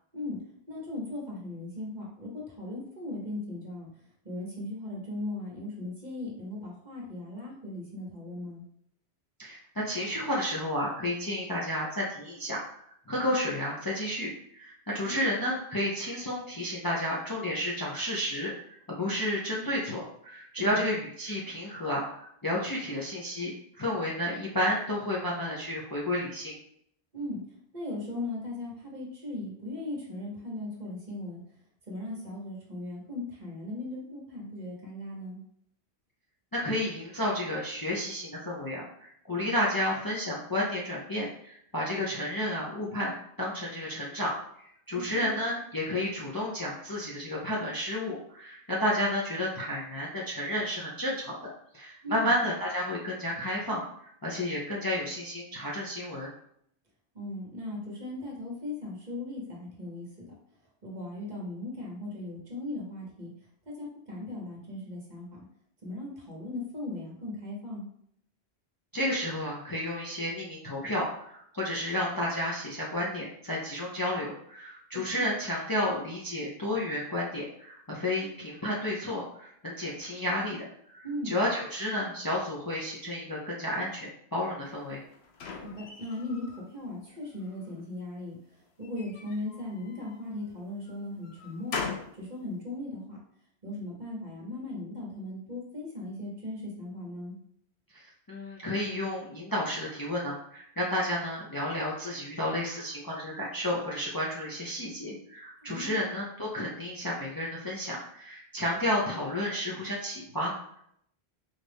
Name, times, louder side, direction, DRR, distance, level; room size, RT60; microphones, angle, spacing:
voice 1, 0.7-3.9 4.2-8.6 15.0-15.3 20.6-20.8 27.1-27.4 27.7-31.4 31.9-35.4 45.1-45.3 52.0-52.3 57.1-60.3 60.8-63.3 63.7-65.5 65.8-67.9 75.1-75.3 81.0-81.3 85.6-91.8 92.1-93.2 93.6-97.4 105.7-106.0, left 2 dB, 45° right, -4 dB, 1.1 m, -38 dB
voice 2, 9.4-12.6 13.1-26.5 36.5-44.3 44.9-56.3 68.9-85.0 97.9-110.5, left 1 dB, 25° left, -4 dB, 0.6 m, -31 dB
sound 1, 84.7-86.6 87.1-87.8 88.8-90.3 90.9-92.2, left 5 dB, 80° left, 0.9 m, -40 dB
4.0 x 2.4 x 3.4 m, 0.69 s
omnidirectional pair, 1.1 m